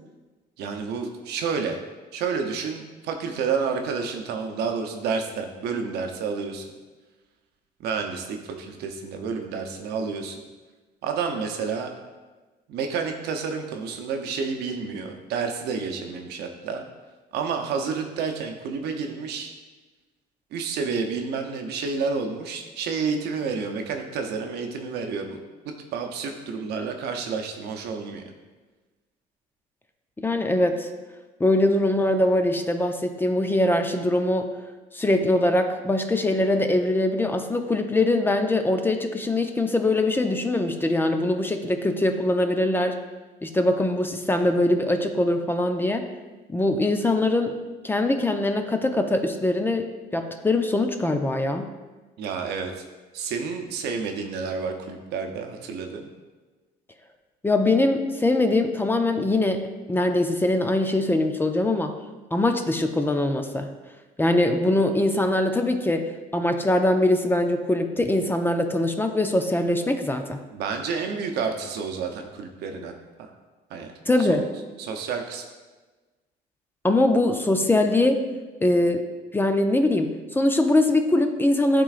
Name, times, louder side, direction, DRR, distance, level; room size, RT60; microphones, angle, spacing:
voice 1, 0.6-1.8 2.1-6.7 7.8-10.4 11.0-11.9 12.7-16.8 17.3-19.5 20.5-25.4 25.6-28.2 52.2-52.8 53.1-56.1 70.5-72.9 73.7-73.9 74.2-74.4 74.8-75.4, right 5 dB, 75° right, 4 dB, 0.7 m, -30 dB
voice 2, 30.2-30.9 31.4-34.5 34.9-43.0 43.4-46.0 46.5-47.6 47.8-51.7 57.4-59.6 59.9-61.9 62.3-63.7 64.2-70.4 74.1-74.4 76.8-78.2 78.6-79.0 79.3-81.8, left 2 dB, 10° left, 6 dB, 0.5 m, -22 dB
11.5 x 3.8 x 2.4 m, 1.3 s
cardioid pair, 110°, 17 cm